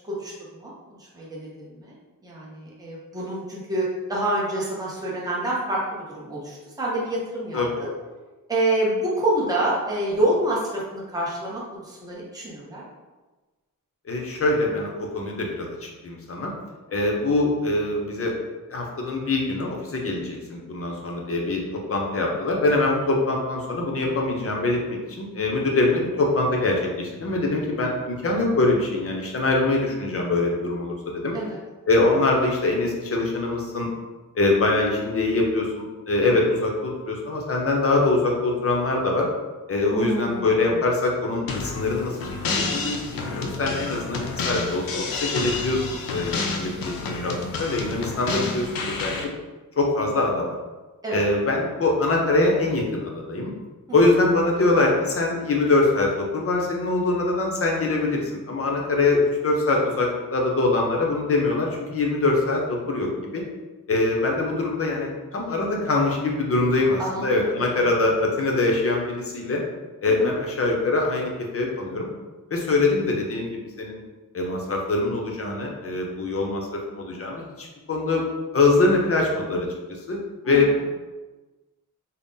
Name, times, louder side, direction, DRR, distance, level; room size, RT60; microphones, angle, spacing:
voice 1, 0.0-1.9 2.2-7.9 8.5-12.8 31.3-31.6 39.9-40.8 51.0-51.2 67.0-67.9 70.2-70.3 80.4-80.7, right 1 dB, 10° right, -6 dB, 0.7 m, -27 dB
voice 2, 14.1-16.5 16.9-18.3 18.7-31.3 31.9-33.9 34.3-39.3 39.7-45.8 46.1-49.1 49.8-50.5 51.1-53.5 53.9-63.4 63.9-69.6 70.0-72.1 72.5-74.0 74.3-78.2 78.5-79.7 80.1-80.2 80.4-80.7, left 2 dB, 40° left, 0 dB, 0.6 m, -23 dB
sound 1, 41.5-49.2, left 3 dB, 80° left, 0.6 m, -29 dB
3.6 x 2.1 x 3.9 m, 1.2 s
wide cardioid pair, 160°, 35 cm